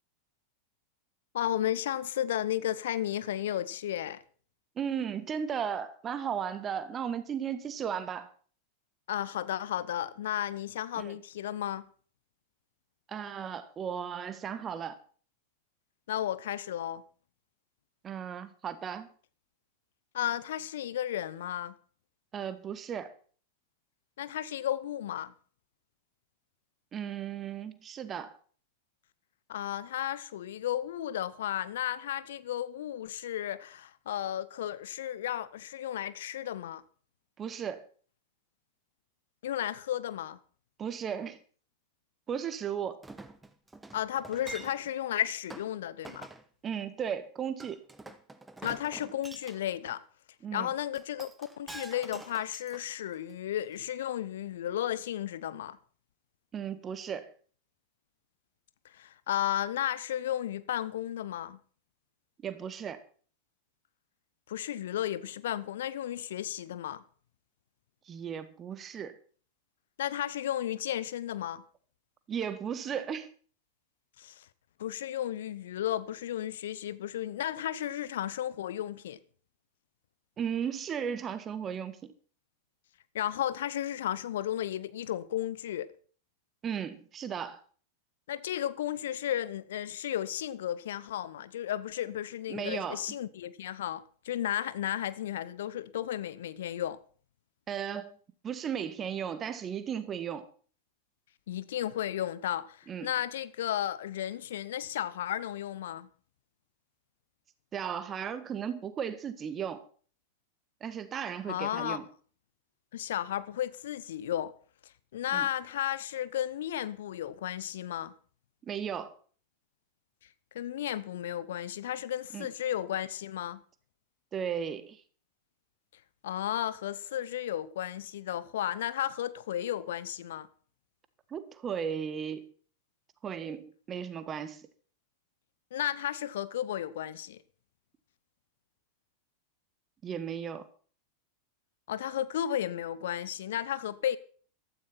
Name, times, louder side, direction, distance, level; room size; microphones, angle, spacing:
voice 1, 1.3-4.2 9.1-11.8 16.1-17.0 20.1-21.7 24.2-25.3 29.5-36.8 39.4-40.4 43.9-46.3 48.6-50.0 50.5-55.8 58.9-61.6 64.5-67.0 70.0-71.6 74.2-74.5 74.8-79.2 83.1-85.9 88.3-97.0 101.5-106.1 111.5-112.0 112.9-114.5 115.1-118.1 120.5-123.6 126.2-130.5 135.7-137.4 141.9-144.2, left 11 dB, 60° left, 0.9 m, -33 dB
voice 2, 4.8-8.3 10.9-11.1 13.1-15.0 18.0-19.1 22.3-23.1 26.9-28.4 37.4-37.8 40.8-41.4 42.3-43.0 46.6-47.8 50.4-50.7 56.5-57.3 62.4-63.0 68.1-69.2 72.3-73.3 80.4-82.1 86.6-87.6 92.5-93.0 97.7-98.1 98.4-100.5 102.9-103.1 107.7-109.8 110.8-112.0 115.3-115.5 118.6-119.1 122.3-122.5 124.3-125.0 131.3-132.5 133.2-134.7 140.0-140.6, right 8 dB, 25° right, 1.6 m, -35 dB
Chink clink, 43.0-45.0 45.5-45.7 46.0-46.4 47.6-49.6 50.9-53.3 53.8-53.9, right 3 dB, 10° right, 1.2 m, -46 dB
15.0 x 13.5 x 4.4 m
figure-of-eight pair, 90°, 0 cm